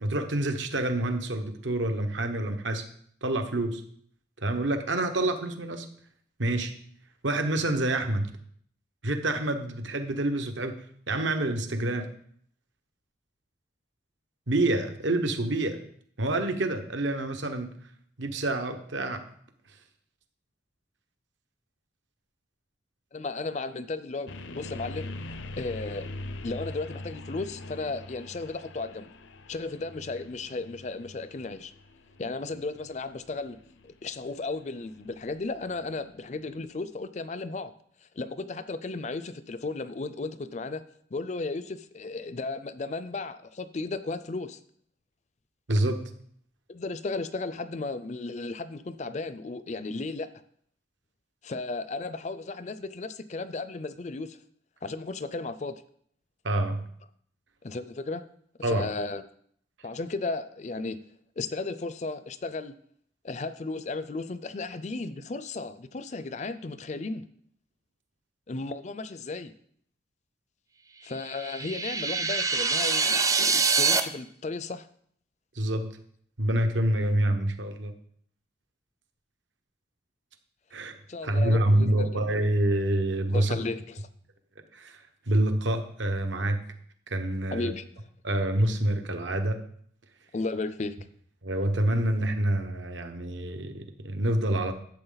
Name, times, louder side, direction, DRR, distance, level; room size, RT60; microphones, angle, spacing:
voice 1, 0.0-2.9 3.2-3.8 4.4-5.9 6.4-6.7 7.2-8.3 9.0-10.7 11.1-12.1 14.5-15.8 16.2-17.7 18.2-19.2 45.7-46.0 56.4-56.8 58.6-58.9 75.6-75.9 76.4-77.9 80.7-81.0 81.2-83.6 84.7-86.6 87.1-87.7 88.2-89.6 91.4-94.7, right 1 dB, 75° right, 6 dB, 1.2 m, -27 dB
voice 2, 23.1-25.1 25.6-26.1 26.4-29.1 29.5-31.7 32.2-33.6 33.8-37.7 38.2-40.8 41.1-44.6 46.7-50.3 51.4-54.4 54.8-55.8 57.6-58.3 58.6-59.3 59.8-61.0 61.4-62.7 63.2-67.3 68.5-69.5 71.0-74.9 81.1-82.2 83.3-84.0 87.5-87.9 90.3-91.0, left 3 dB, 35° left, 13 dB, 0.5 m, -34 dB
sound 1, 24.3-36.2, left 2 dB, 85° left, 0.7 m, -43 dB
sound 2, 71.2-74.0, right 4 dB, 15° right, 0.5 m, -25 dB
12.0 x 7.3 x 4.0 m, 0.62 s
head